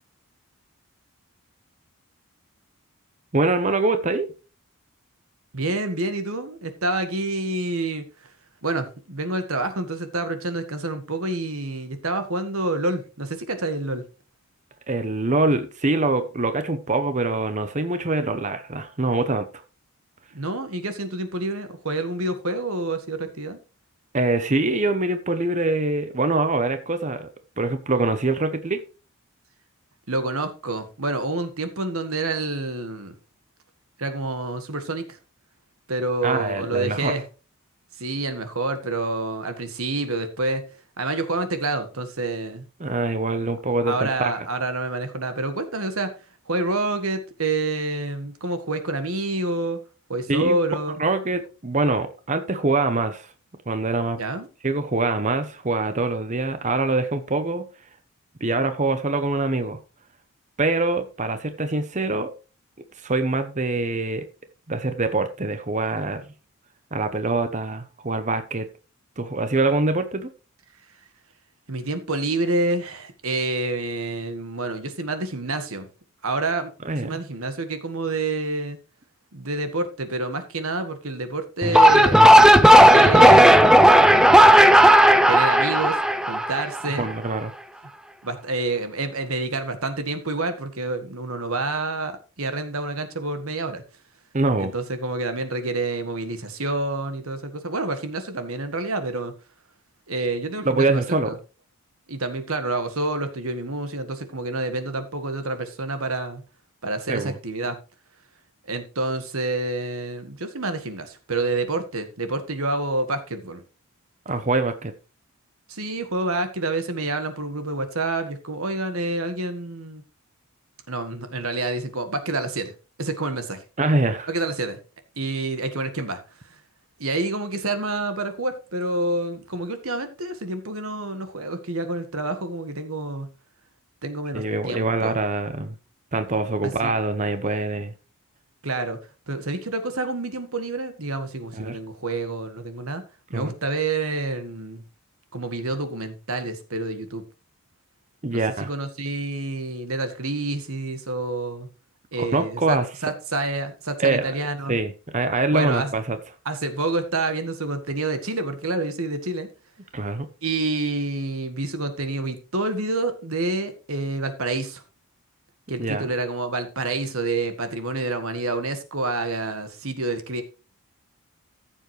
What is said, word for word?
Bueno, hermano, ¿cómo está ahí? Bien, bien, ¿y tú? Estaba aquí, bueno, vengo del trabajo, entonces estaba aprovechando de descansar un poco y, y estaba jugando LOL. No sé si cachai el LOL. El LOL, sí, lo, lo cacho un poco, pero no soy mucho de LOL, la verdad. No me gusta tanto. ¿No? ¿Y qué hacías en tu tiempo libre? ¿Jugáis algún videojuego o hacías otra actividad? Eh, sí, yo en mi tiempo libre, bueno, hago varias cosas. Por ejemplo, conocí el Rocket League. Lo conozco. Bueno, hubo un tiempo en donde era el... Era como Super Sonic, Ah, pero el, lo el mejor. dejé. Sí, el mejor, pero al principio, después... Además yo jugaba en teclado, entonces Ah, igual un poco de ahora, desventaja. ahora no me manejo nada. Pero cuéntame, o sea, ¿jugáis Rocket? Eh, ¿cómo jugáis con amigos? ¿Jugáis Sí, juego solo? Rocket, bueno, antes jugaba más. Cuando era más ¿Ya? chico jugaba más, jugaba todos los días. Ahora lo dejé un poco y ahora juego solo con un amigo. Pero, para serte sincero, soy más de, de hacer deporte, de jugar a la pelota, jugar básquet. ¿Tú has sido algún deporte tú? En mi tiempo libre, eh, bueno, yo soy más de gimnasio. Ahora Ah, soy más ya. de gimnasio que como de, de deporte, pero más que nada porque el deporte es tener amigos, juntarse, Fondo, claro. bast- eh, eh, eh, dedicar bastante tiempo igual, porque uno no va y arrenda una cancha por media hora. No, Entonces como que también requiere movilización y todas esas cosas. Bueno, para el gimnasio también en realidad, pero eh, yo tengo el lo podía gimnasio hacer más cerca. solo. Y también, claro, lo hago solo, estoy yo en mi música, entonces como que no dependo tampoco de otra persona para, para hacer Sí, esa po. actividad. Entonces, yo soy más de gimnasio, pero de deporte, deporte yo hago básquetbol. Ah, jugar básquet. Sí, juego básquet, a veces me hablan por un grupo de WhatsApp y es como, oigan, eh, alguien... No, no, en realidad dicen como, básquet a las siete. Ese es como el mensaje. Ah, ya. Básquet a las siete. Y hay que poner quién va. Y ahí como que se arma para jugar, pero como que últimamente hace tiempo que no, no juego, es que ya con el trabajo como que tengo, tengo Sí, menos igual igual tiempo. ahora están todos Así, ocupados, nadie puede. claro. Pero ¿sabéis qué otra cosa hago en mi tiempo libre? Digamos así como A si no ver, tengo juego, no tengo nada. Me claro. gusta ver mm, como videos documentales, pero de YouTube. No sé si Ya. conocí Lethal Crisis o eh, Conozco a... Sat, Sa- Satsaya, Satsaya eh, italiano. sí, a, a él lo Bueno, conozco, hace, a Satsu. hace poco estaba viendo su contenido de Chile, porque claro, yo soy de Chile. Claro. Y vi su contenido, vi todo el video de eh, Valparaíso, que el título Ya. era como Valparaíso de Patrimonio de la Humanidad UNESCO a, a sitio del crimen.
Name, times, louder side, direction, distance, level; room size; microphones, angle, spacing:
voice 1, 3.3-4.3 14.9-19.4 24.1-27.3 27.6-28.8 36.2-37.1 42.8-44.3 50.3-50.6 51.0-53.3 53.7-54.2 54.6-57.6 58.4-59.8 60.6-62.3 63.0-64.2 64.7-66.3 66.9-68.7 69.2-70.3 76.8-77.2 87.0-87.5 94.3-94.7 100.6-101.4 107.1-107.4 114.3-114.9 123.8-124.3 134.3-135.7 136.1-137.9 141.5-141.8 143.3-143.5 148.2-148.7 152.2-152.9 154.0-154.2 154.7-156.2 159.9-160.3 165.8-166.1, right 2 dB, 35° right, 0.8 m, -24 dB
voice 2, 5.5-8.0 8.6-14.0 20.3-23.6 30.1-33.1 34.0-35.2 35.9-37.2 38.0-40.6 41.0-42.6 43.8-46.1 46.5-49.8 50.1-51.0 54.2-54.5 71.7-75.9 76.2-76.7 77.0-78.8 79.3-83.6 84.4-84.6 85.0-86.0 86.3-87.1 88.2-93.8 94.6-99.3 100.1-101.4 102.1-106.4 106.8-107.8 108.7-113.6 115.7-120.0 120.9-122.7 123.0-123.6 124.3-124.8 125.2-126.2 126.5-126.6 127.0-133.3 134.0-135.2 136.6-136.9 138.6-139.0 139.3-143.0 143.3-144.8 145.3-147.2 148.3-151.7 152.1-154.8 155.5-155.9 156.4-159.5 160.4-164.8 165.7-170.4, right 2 dB, 75° right, 1.6 m, -28 dB
sound 1, 81.6-86.9, equal, 5° right, 0.5 m, -13 dB
14.0 x 7.2 x 3.2 m
head